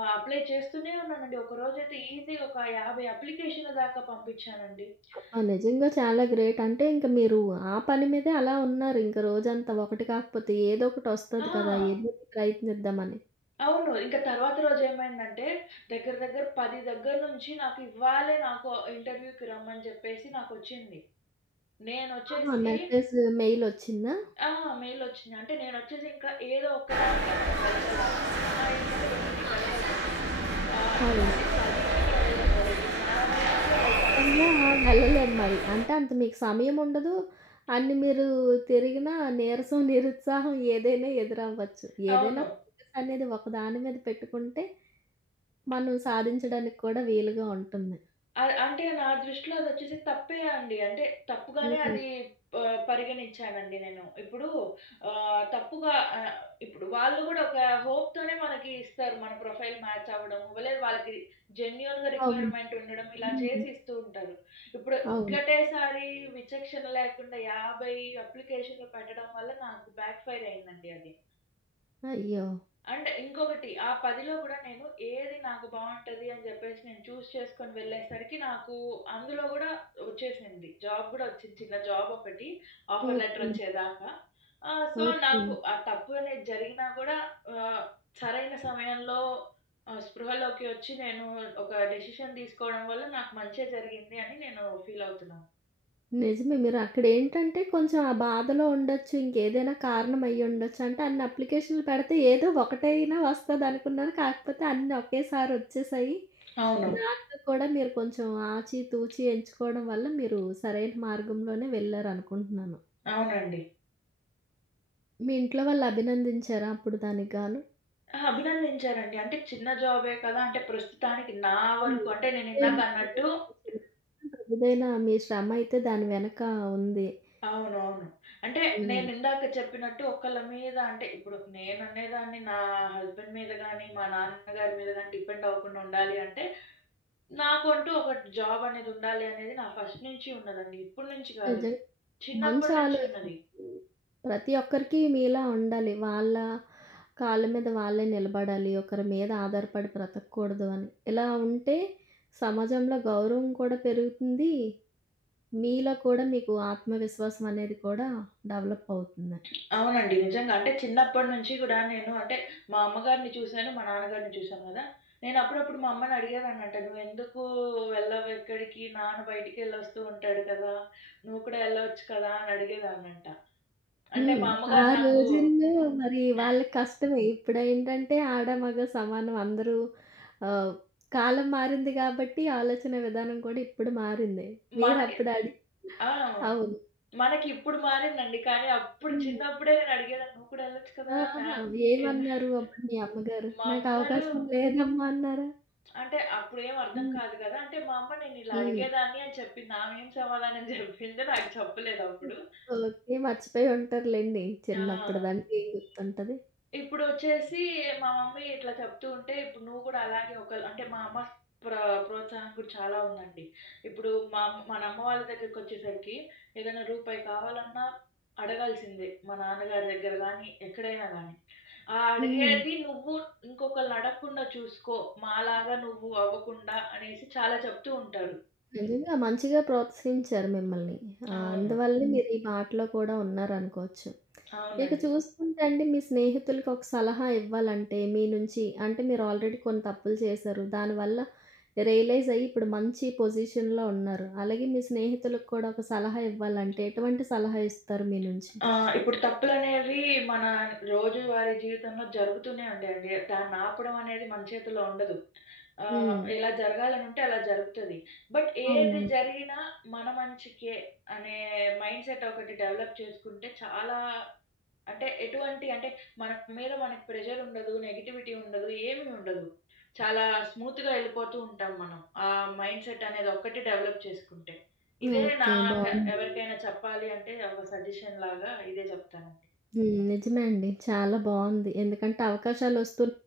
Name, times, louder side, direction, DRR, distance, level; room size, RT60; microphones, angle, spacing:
voice 1, 0.0-5.3 11.4-11.9 13.6-21.0 21.8-22.9 24.4-28.1 28.3-30.1 30.7-34.4 42.1-42.5 48.3-61.2 61.5-71.0 72.9-84.2 84.6-87.9 88.2-89.4 89.9-95.4 106.6-107.0 113.0-113.6 118.1-123.4 127.4-136.7 137.3-141.6 142.2-143.3 159.4-164.9 165.2-173.3 174.1-175.4 176.4-176.6 184.7-185.2 186.0-186.5 187.1-191.6 192.0-192.7 193.5-194.4 195.9-202.4 204.7-205.3 206.7-211.3 211.6-216.2 216.5-217.9 218.4-228.4 231.3-231.8 234.5-235.0 248.6-255.2 255.5-264.3 264.9-269.5 269.9-274.5 275.0-279.3, left 1 dB, 35° left, 2 dB, 3.3 m, -32 dB
voice 2, 5.1-13.2 22.3-24.3 31.0-31.4 33.8-41.7 42.0-42.4 42.9-44.7 45.7-48.0 51.6-52.0 62.2-62.5 63.2-63.6 65.0-65.4 72.0-72.6 83.0-83.6 85.0-85.5 96.1-106.5 106.9-107.1 107.5-112.8 115.2-117.6 121.8-122.1 122.5-122.8 124.5-127.1 128.7-129.1 141.5-141.8 142.3-143.1 143.6-143.8 144.2-150.1 150.4-151.9 152.4-154.7 155.5-159.4 174.1-180.8 181.1-185.5 185.8-186.8 189.1-189.4 191.1-195.5 196.9-197.2 198.5-198.9 202.7-206.4 222.2-222.6 228.7-234.0 234.8-248.5 255.9-256.3 258.7-259.1 275.0-276.4 279.7-283.1, right 1 dB, 15° right, 6 dB, 0.7 m, -29 dB
sound 1, 26.9-35.9, right 2 dB, 60° right, 3.3 m, -27 dB
12.0 x 8.4 x 3.5 m, 0.29 s
head